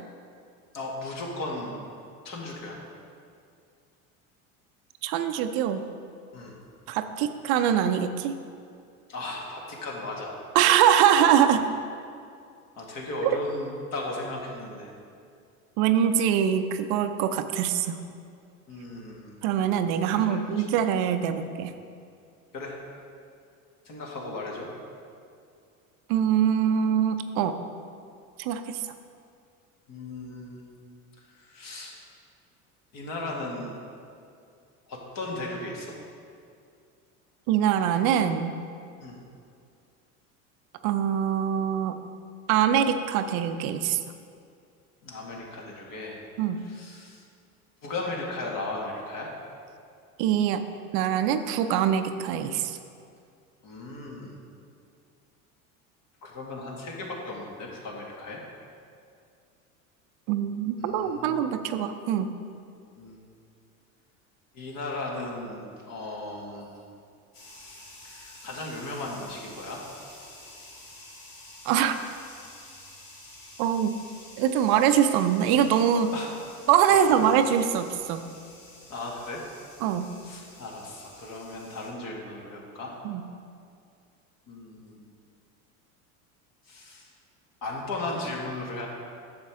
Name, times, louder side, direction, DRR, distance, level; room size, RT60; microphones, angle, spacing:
voice 1, 0.7-1.8 2.2-2.8 6.3-6.6 9.1-10.3 12.8-14.9 18.7-19.4 20.1-20.6 22.5-22.7 23.9-24.7 29.9-30.7 31.3-31.9 32.9-33.7 34.9-35.9 39.0-39.2 45.0-46.2 46.6-47.2 47.8-49.3 53.6-54.4 56.2-58.4 60.8-61.5 63.0-63.2 64.5-66.7 68.0-69.8 76.1-76.3 76.9-77.0 78.9-79.4 80.2-82.9 84.5-85.0 86.7-87.1 87.6-88.9, left 2 dB, 50° left, -2 dB, 2.1 m, -36 dB
voice 2, 5.0-5.8 6.9-8.4 10.5-11.7 15.8-18.0 19.4-21.7 26.1-27.6 28.4-28.8 37.5-38.6 40.8-42.0 42.5-44.0 46.4-46.7 50.2-50.7 50.9-52.8 60.3-62.3 71.6-72.0 73.6-74.0 74.4-76.1 76.7-78.2 79.8-80.2 83.0-83.3, right 9 dB, 60° right, 9 dB, 0.6 m, -23 dB
sound 1, 67.3-81.9, left 1 dB, 85° left, 2.1 m, -49 dB
9.5 x 6.7 x 3.7 m, 2.4 s
hypercardioid pair, 85°, 43 cm